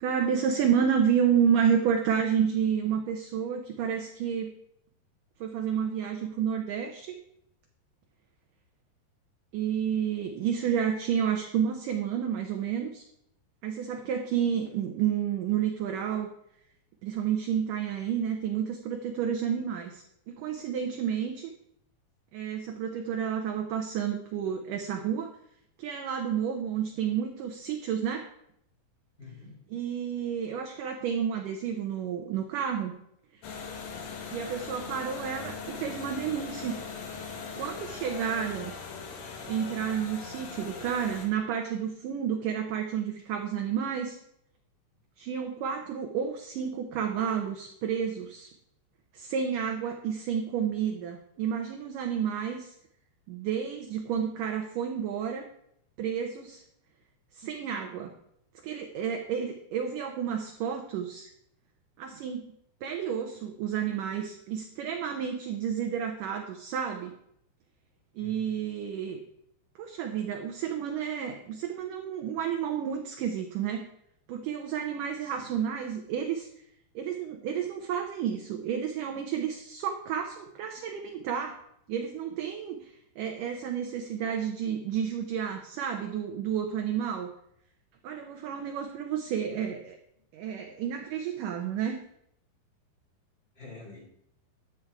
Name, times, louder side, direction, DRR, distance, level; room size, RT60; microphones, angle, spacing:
voice 1, 0.0-4.5 5.4-7.2 9.5-13.0 13.6-16.3 17.0-20.0 20.3-21.5 22.3-25.3 25.8-28.3 29.7-32.9 34.3-36.8 37.6-38.7 39.5-44.2 45.2-48.5 49.1-52.7 53.3-55.5 56.0-56.6 57.3-58.1 58.6-61.3 62.0-62.4 62.8-67.1 68.2-69.2 69.8-73.8 74.3-76.5 77.0-81.5 81.9-87.3 88.0-90.0 90.3-92.0, right 8 dB, 75° right, 4 dB, 1.9 m, -30 dB
voice 2, 29.2-29.6 68.2-68.6 75.2-75.5 93.5-94.0, left 4 dB, 25° left, -1 dB, 1.3 m, -48 dB
sound 1, 33.4-41.3, left 5 dB, 65° left, 2.9 m, -40 dB
11.0 x 7.3 x 4.7 m, 0.73 s
omnidirectional pair, 4.8 m